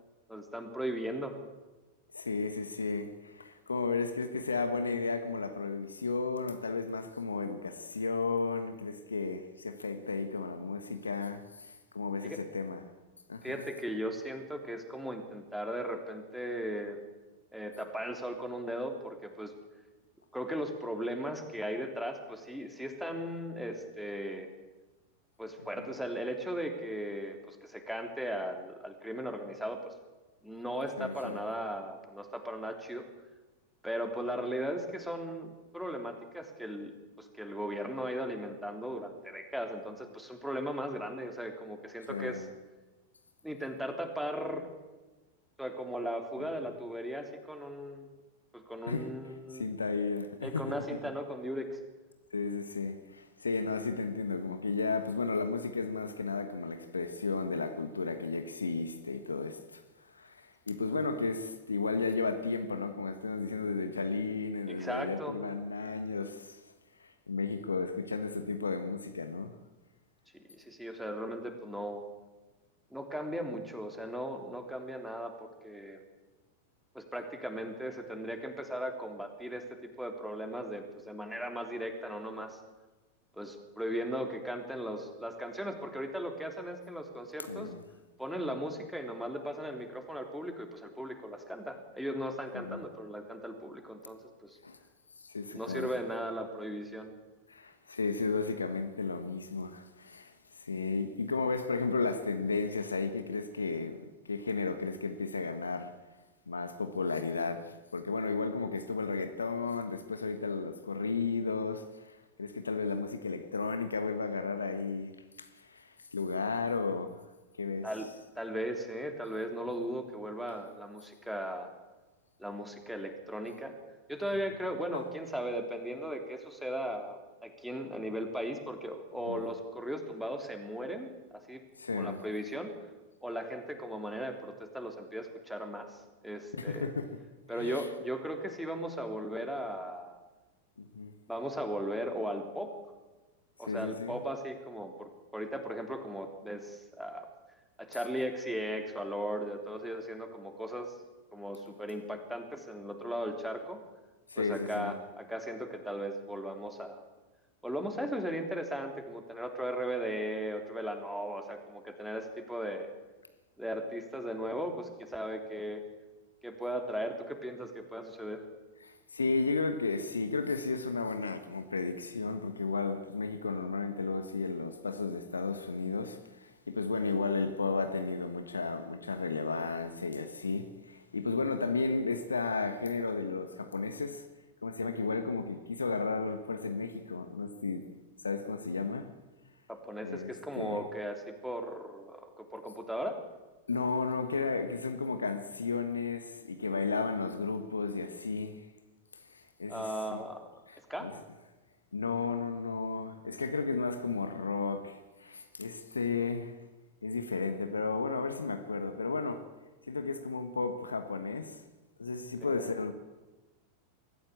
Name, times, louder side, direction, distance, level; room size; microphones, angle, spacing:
voice 1, 0.3-1.3 12.2-12.4 13.4-17.0 17.5-19.5 20.3-24.5 25.4-29.9 30.4-33.1 33.8-36.9 37.2-42.5 43.4-44.6 45.6-48.1 48.5-49.8 50.4-51.8 64.7-65.4 70.5-72.0 72.9-76.0 77.0-82.6 83.4-87.7 88.2-94.6 95.5-97.1 117.8-118.1 118.4-121.7 122.4-123.7 124.1-131.6 131.9-132.7 133.2-136.0 136.2-136.9 137.5-140.2 141.3-142.7 143.6-147.3 147.8-150.9 151.3-153.8 154.4-157.0 157.6-162.9 163.6-165.8 166.4-168.4 189.7-193.1 199.7-200.5 200.9-201.1 212.4-212.7, equal, ahead, 3.3 m, -37 dB
voice 2, 2.1-12.9 13.3-13.6 25.8-25.9 31.0-31.4 42.1-42.5 46.4-46.5 48.9-49.1 49.5-51.0 52.3-59.8 60.1-66.6 67.0-69.6 87.5-87.8 92.5-92.8 94.6-94.8 95.2-95.9 97.5-100.3 100.6-105.9 106.5-117.2 117.6-117.9 124.9-125.1 129.3-129.5 131.8-132.2 136.6-137.1 137.5-137.9 140.8-141.2 143.6-144.2 154.3-155.0 168.8-184.3 184.6-187.9 188.2-189.1 190.0-190.8 193.7-198.7 199.3-200.2 200.7-201.1 201.9-206.6 207.0-209.5 209.9-211.6 212.0-212.9, left 4 dB, 75° left, 1.4 m, -34 dB
23.0 x 14.5 x 8.5 m
figure-of-eight pair, 90°, 0 cm